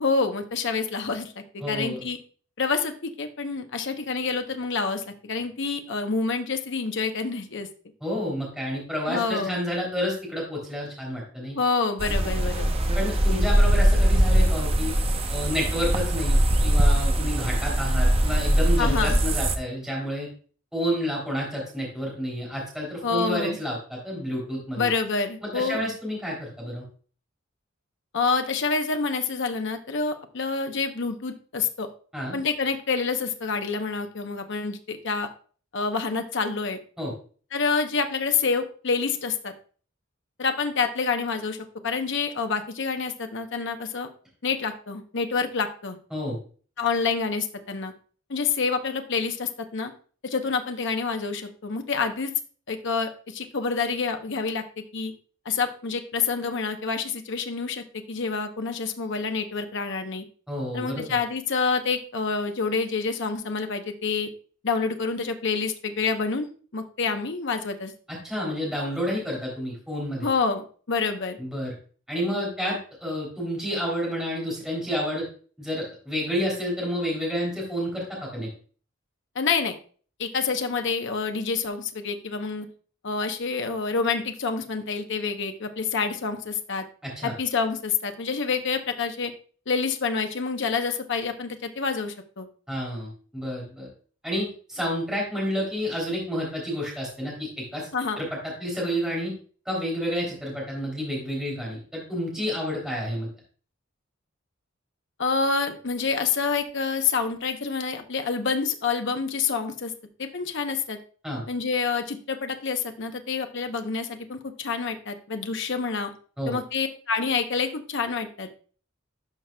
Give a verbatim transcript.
हो, मग तशा वेळेस लावावंच लागते. कारण हो. की प्रवासात ठीक आहे, पण अशा ठिकाणी गेलो तर मग लावावंच लागते. कारण ती अ, मूव्हमेंट जी असते ती एन्जॉय करण्याची असते. हो, मग काय आणि प्रवास जर हो. छान झाला तरच तिकडं पोहोचल्यावर छान वाटतं नाही? हो, बरोबर, बरोबर. पण तुमच्याबरोबर असं कधी झालंय का हो, की अ, नेटवर्कच नाही किंवा तुम्ही घाटात आहात किंवा एकदम हां, हां. जंगलातनं जाताय ज्यामुळे फोनला कोणाचाच नेटवर्क नाहीये. आजकाल तर हो, हो. फोनद्वारेच लावतात हं, ब्लूटूथमधनं. बरोबर. मग तशा हो. वेळेस तुम्ही काय करता बरं? अ, तशा वेळेस जर म्हणायचं झालं ना, तर अ, आपलं जे ब्लूटूथ असतं, हां. आपण ते कनेक्ट केलेलंच असतं गाडीला म्हणा किंवा मग आपण जिथे त्या अ, वाहनात चाललोय. हो. तर अ, जे आपल्याकडे सेव्ह प्लेलिस्ट असतात, तर आपण त्यातले गाणी वाजवू शकतो. कारण जे अ, बाकीचे गाणी असतात ना, त्यांना कसं नेट लागतं, नेटवर्क लागतं. हो. ऑनलाईन गाणी असतात त्यांना. म्हणजे सेव्ह आपल्याकडे प्लेलिस्ट असतात ना, त्याच्यातून आपण ते गाणी वाजवू शकतो. मग ते आधीच एक अ, त्याची खबरदारी घ्या घ्यावी लागते, की असा म्हणजे एक प्रसंग म्हणा किंवा अशी सिच्युएशन येऊ शकते, की जेव्हा कोणाच्याच मोबाईलला नेटवर्क राहणार नाही. तर हो, मग त्याच्या बरोबर. आधीच अ, ते अ, जेवढे जे, जे सॉन्ग्स आम्हाला पाहिजे ते डाउनलोड करून त्याच्या प्लेलिस्ट वेगवेगळ्या बनवून मग ते आम्ही वाजवत असतो. अच्छा, म्हणजे डाउनलोडही करता तुम्ही फोनमध्ये? हो, बरोबर. बरं. आणि मग त्यात अ, तुमची आवड म्हणा आणि दुसऱ्यांची आवड जर वेगळी असेल, तर मग वेगवेगळ्यांचे फोन करता का कनेक्ट? नाही, नाही. एकाच ह्याच्यामध्ये अ, डी-जे सॉन्ग्स वेगळे किंवा मग अ, असे अ, रोमॅन्टिक सॉन्ग्स म्हणता येईल ते वेगळे किंवा आपले सॅड सॉन्ग्स असतात, अच्छा. हॅपी सॉन्ग्स असतात. म्हणजे असे वेगवेगळ्या प्रकारचे प्लेलिस्ट बनवायची. मग ज्याला जसं पाहिजे आपण त्याच्यात ते वाजवू शकतो. हां. बरं, बरं. आणि साउंडट्रॅक म्हणलं, की अजून एक महत्त्वाची गोष्ट असते ना, की एकाच हां, हां. चित्रपटातली सगळी गाणी का वेगवेगळ्या चित्रपटांमधली वेगवेगळी गाणी? तर तुमची आवड काय आहे मग त्यात? अ, म्हणजे असं एक अ, साउंडट्रॅक जर म्हणाले आपले अल्बम्स अल्बमचे सॉन्ग्स असतात ते पण छान असतात. हां. म्हणजे अ, चित्रपटातले असतात ना, तर ते आपल्याला बघण्यासाठी पण खूप छान वाटतात किंवा दृश्य म्हणा किंवा हो. मग ते गाणी ऐकायलाही खूप छान वाटतात.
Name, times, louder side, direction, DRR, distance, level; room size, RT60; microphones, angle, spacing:
voice 1, 0.0-1.3 1.7-2.2 2.6-7.7 9.1-9.6 11.5-12.7 18.8-19.2 23.0-23.6 24.7-25.9 28.1-31.9 32.3-35.3 35.7-36.8 37.5-39.5 40.4-41.6 41.8-44.1 44.4-46.0 46.8-47.9 48.3-49.9 50.2-52.3 52.7-54.6 54.9-55.1 55.5-60.2 60.7-64.3 64.6-67.9 70.2-71.4 79.3-79.8 80.2-82.7 83.0-86.8 87.2-89.3 89.7-92.5 97.9-98.2 105.2-109.9 110.2-111.0 111.5-116.1 116.5-118.5, left 5 dB, 65° left, 6 dB, 0.9 m, -27 dB
voice 2, 1.6-2.0 8.0-11.6 12.9-14.9 15.3-16.4 16.6-20.3 20.7-24.9 25.4-26.8 32.1-32.4 37.0-37.1 46.1-46.4 60.5-61.2 68.1-70.3 71.4-71.7 72.1-75.2 75.6-78.5 87.0-87.3 92.7-93.9 94.2-97.9 98.2-99.3 99.6-103.3 111.2-111.4 116.4-116.6, equal, 5° right, -4 dB, 3.2 m, -30 dB
sound 1, 12.0-19.6, right 1 dB, 30° right, 0.8 m, -21 dB
11.5 x 5.9 x 2.3 m, 0.41 s
head